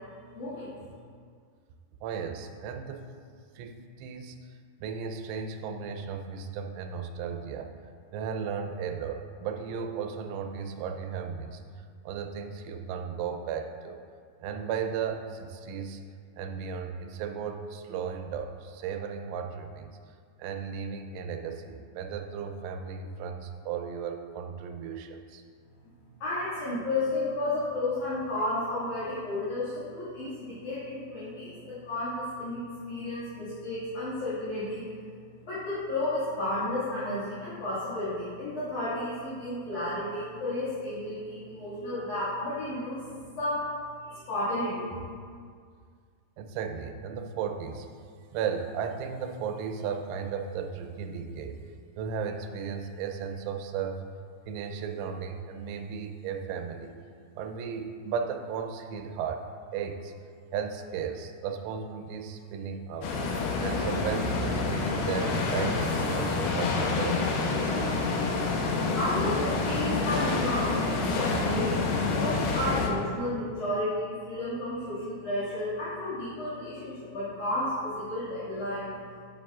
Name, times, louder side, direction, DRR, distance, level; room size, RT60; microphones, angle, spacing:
voice 1, 0.3-0.7 26.2-34.8 35.4-43.0 43.4-43.7 44.0-44.9 68.9-78.9, left 1 dB, 50° left, -12 dB, 2.9 m, -32 dB
voice 2, 2.0-3.0 3.6-4.5 4.8-7.7 8.1-11.6 12.0-14.0 14.4-16.0 16.4-19.9 20.4-25.4 46.4-47.9 48.3-51.6 52.0-54.0 54.5-56.9 57.4-59.5 59.7-60.1 60.5-63.1 63.6-67.4, right 6 dB, 85° right, 6 dB, 3.1 m, -35 dB
sound 1, 63.0-72.9, left 3 dB, 80° left, 2.4 m, -28 dB
10.0 x 9.2 x 2.4 m, 2.1 s
omnidirectional pair, 5.5 m